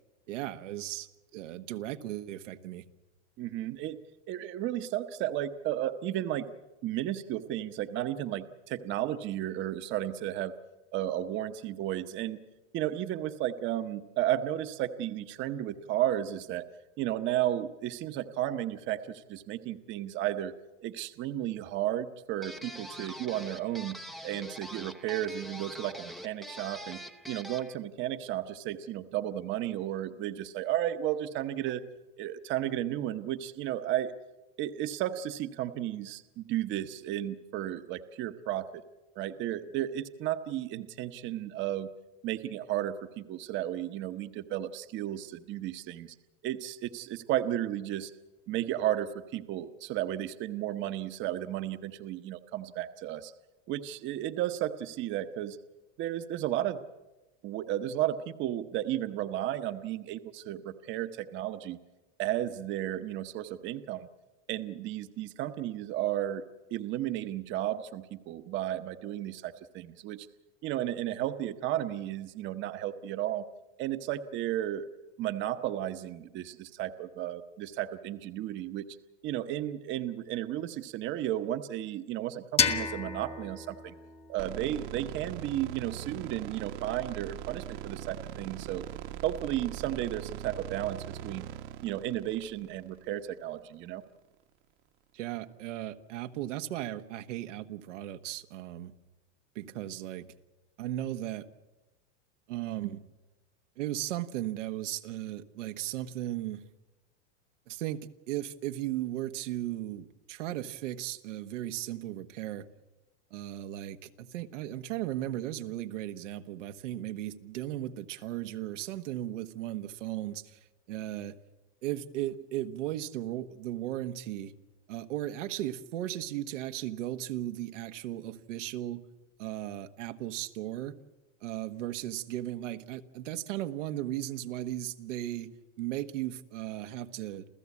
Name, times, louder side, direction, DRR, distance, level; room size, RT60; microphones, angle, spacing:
voice 1, 0.3-2.8 95.1-98.9 99.5-100.3 100.8-101.5 102.5-103.0 103.8-106.6 107.7-112.7 113.3-120.6 120.9-121.4 121.8-124.5 124.9-129.1 129.4-130.9 131.4-137.5, right 13 dB, 85° right, 8 dB, 1.4 m, -36 dB
voice 2, 3.4-4.0 4.3-6.5 6.8-10.5 10.9-12.4 12.7-16.6 17.0-20.5 20.8-27.0 27.3-31.8 32.2-34.1 34.6-38.8 39.2-41.9 42.2-46.1 46.4-48.1 48.5-53.3 53.7-55.6 56.0-56.8 57.4-61.8 62.2-64.1 64.5-66.4 66.7-70.3 70.6-73.4 73.8-74.9 75.2-78.9 79.2-83.9 84.3-88.9 89.2-91.4 91.8-94.0, right 12 dB, 30° right, 10 dB, 0.9 m, -33 dB
sound 1, 22.4-27.7, equal, ahead, 0.7 m, -44 dB
sound 2, 82.6-85.4, left 6 dB, 15° left, 1.2 m, -32 dB
sound 3, 84.4-93.6, right 11 dB, 60° right, 1.3 m, -41 dB
28.5 x 15.0 x 8.4 m, 1.1 s
supercardioid pair, 155°, 36 cm